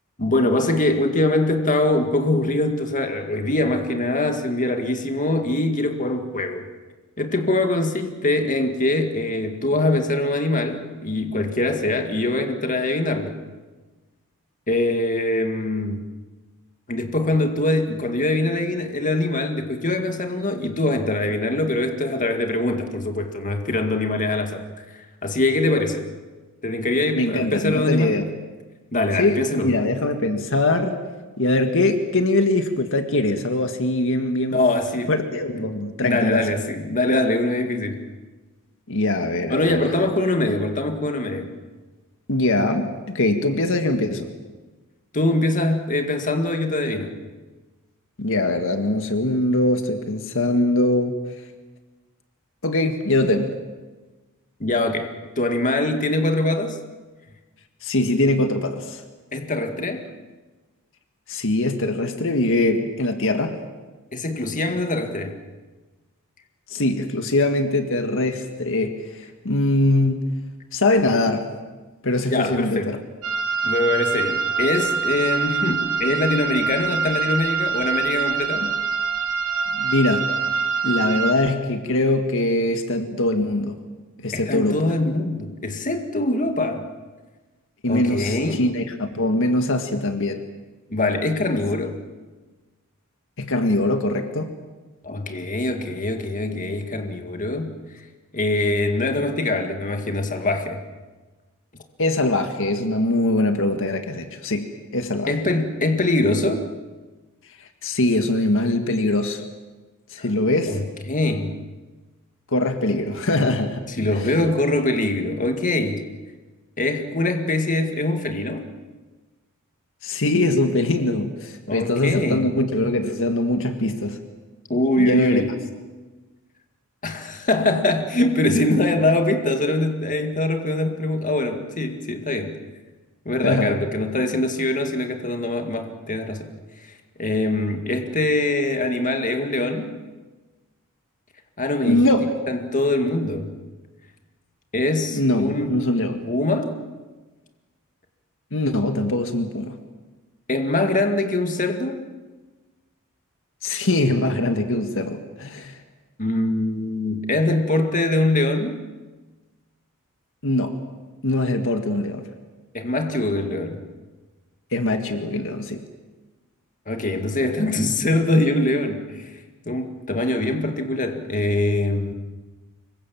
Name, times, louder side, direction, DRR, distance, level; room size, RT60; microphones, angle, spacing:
voice 1, 0.2-6.7 7.2-13.4 14.7-16.0 16.9-24.6 24.9-26.1 26.6-28.2 28.9-29.7 34.5-35.1 35.6-35.7 36.0-38.0 39.5-41.5 45.1-47.2 54.6-55.1 55.4-56.8 59.3-60.1 64.1-65.4 72.2-73.0 73.6-78.7 84.3-86.8 87.9-88.7 90.9-92.0 95.0-97.7 98.3-100.8 105.3-106.6 110.2-110.3 110.7-111.5 114.0-116.0 116.8-118.7 121.7-122.5 124.7-125.5 127.0-132.6 133.3-136.5 137.2-140.0 141.6-142.1 142.5-143.5 144.7-145.7 146.3-146.8 150.5-152.1 156.2-158.8 162.7-163.8 166.9-169.3 169.7-172.1, left 2 dB, 35° left, 5 dB, 2.0 m, -23 dB
voice 2, 27.2-28.3 29.2-31.0 31.4-34.6 35.1-36.4 38.9-39.8 42.3-44.3 48.2-51.1 52.6-53.5 57.8-59.0 61.3-63.6 66.7-70.3 70.7-71.6 72.0-73.0 78.6-78.7 79.7-80.3 80.8-83.7 84.2-84.9 87.8-90.4 93.4-94.5 102.0-105.3 107.8-109.4 110.1-110.8 112.5-113.8 120.0-124.2 125.0-125.4 133.4-133.7 141.9-142.3 145.1-146.2 148.5-149.8 153.6-155.8 160.4-160.8 161.2-162.2 164.7-165.8, left 2 dB, 60° left, 6 dB, 1.8 m, -22 dB
sound 1, 73.2-81.3, right 5 dB, 80° right, 5.5 m, -24 dB
25.5 x 23.0 x 7.6 m, 1.2 s
head